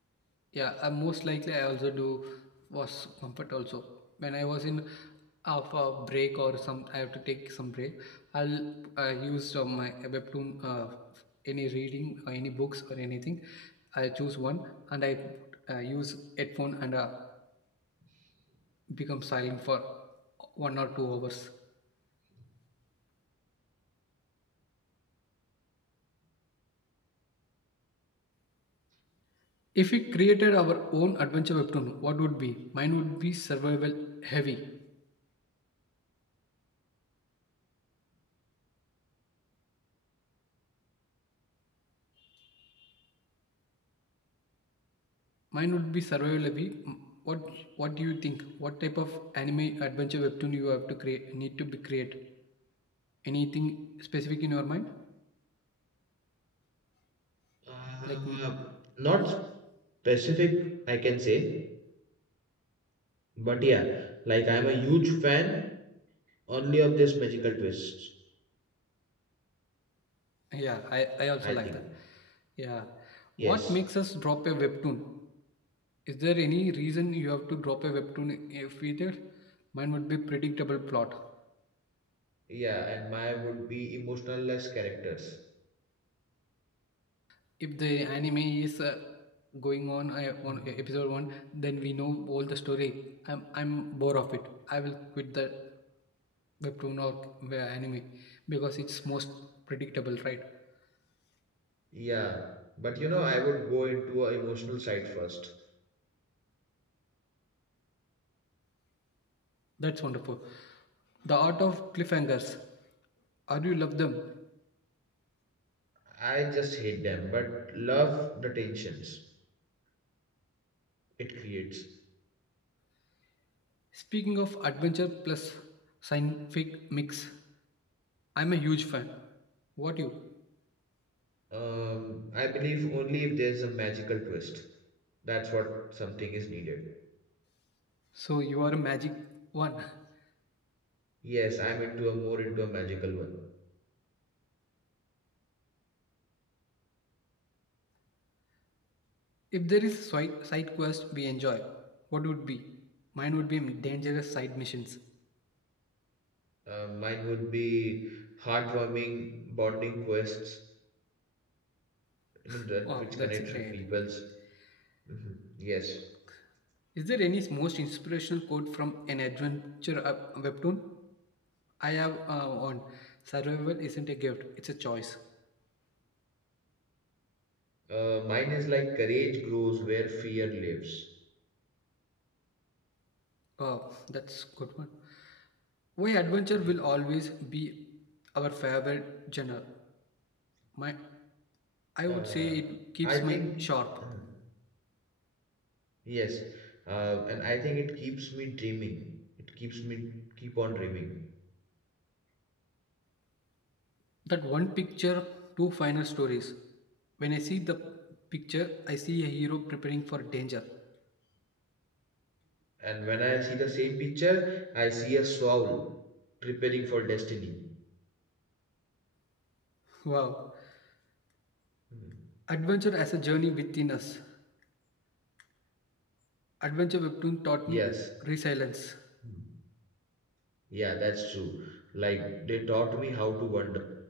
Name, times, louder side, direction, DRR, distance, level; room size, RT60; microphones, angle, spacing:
voice 1, 0.5-2.4 2.7-3.8 4.2-5.1 5.4-8.7 9.0-10.9 11.4-15.3 15.7-17.2 18.9-19.9 20.6-21.5 29.8-34.6 45.5-47.0 47.2-52.1 53.2-54.9 58.1-58.4 70.5-72.2 72.6-75.0 76.1-79.2 79.7-81.2 87.6-89.0 89.5-93.0 93.2-95.5 96.6-99.3 99.7-100.4 109.8-110.8 111.2-112.6 113.5-114.2 123.9-125.6 126.0-127.3 128.4-129.1 129.8-130.2 138.2-139.2 139.5-139.9 149.5-151.7 152.1-152.6 153.2-155.0 162.5-163.7 166.3-166.4 167.0-170.8 171.8-175.2 183.6-185.4 186.0-187.8 188.3-189.6 190.8-191.0 192.0-194.1 204.3-205.3 205.6-206.5 207.2-207.8 208.3-210.7 220.0-220.7 222.5-224.3 226.6-227.8 228.2-229.0, left 2 dB, 50° left, 7 dB, 2.0 m, -32 dB
voice 2, 57.7-58.5 59.0-59.3 60.0-60.6 60.9-61.4 63.4-65.5 66.5-68.1 71.4-71.8 73.4-73.7 82.5-85.4 90.4-90.7 101.9-102.4 102.8-105.4 116.2-119.2 121.2-121.8 131.5-134.5 135.2-136.8 141.2-143.3 156.7-160.6 162.4-164.2 165.1-166.0 177.9-181.1 192.1-192.5 193.0-193.5 194.0-194.2 196.1-199.0 199.6-200.1 200.4-201.1 212.8-215.8 216.4-217.6 221.9-222.1 227.7-227.9 229.2-229.4 230.7-233.8, right 1 dB, 35° right, 7 dB, 5.4 m, -31 dB
27.5 x 27.5 x 8.0 m, 0.87 s
head